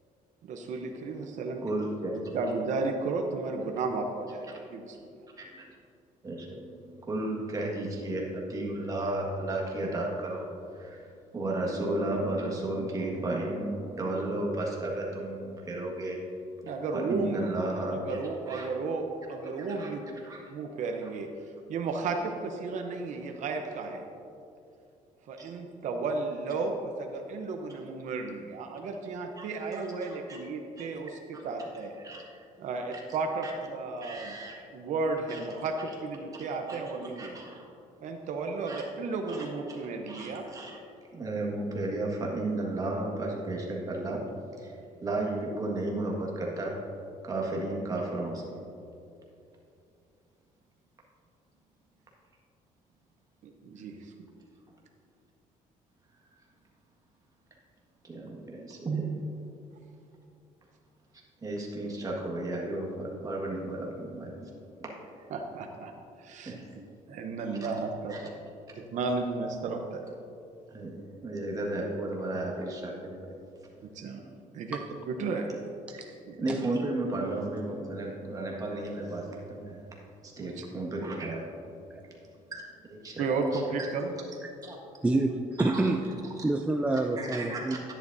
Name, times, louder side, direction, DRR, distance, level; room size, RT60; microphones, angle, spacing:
voice 1, 0.4-1.6 2.1-5.0 16.6-17.5 17.9-19.0 19.3-20.0 20.5-21.3 21.7-24.0 25.3-31.2 31.4-31.9 32.6-34.4 34.7-37.4 38.0-40.5 53.4-54.1 65.3-65.9 66.2-66.5 67.1-68.1 68.7-70.0 73.8-74.3 74.5-74.8 75.1-75.5 76.3-76.4 80.4-80.6 83.2-84.1, right 3 dB, 60° right, 3 dB, 0.8 m, -33 dB
voice 2, 1.6-2.2 3.6-3.7 5.4-5.8 6.2-10.5 10.7-11.1 11.3-16.2 16.9-18.2 18.5-18.7 19.7-19.9 20.2-20.4 25.4-25.5 29.4-30.4 30.8-30.9 31.3-31.4 32.0-32.5 32.9-33.0 33.4-33.5 34.0-34.6 35.3-35.4 36.3-37.7 38.7-38.9 39.3-39.5 39.8-40.8 41.1-44.2 44.6-46.8 47.2-48.5 58.0-59.1 61.4-64.5 64.8-64.9 66.5-66.7 67.6-67.7 68.1-68.2 70.7-73.2 75.9-76.1 76.4-79.8 80.2-81.8 82.5-82.6 82.9-83.2 83.5-83.9 84.6-84.8 85.6-85.8 86.4-86.5 87.2-87.8, right 2 dB, 25° right, -2 dB, 1.7 m, -34 dB
voice 3, 85.0-86.0 86.4-87.8, right 2 dB, 10° right, 3 dB, 0.3 m, -27 dB
11.0 x 10.0 x 2.7 m, 2.6 s
cardioid pair, 140°, 14 cm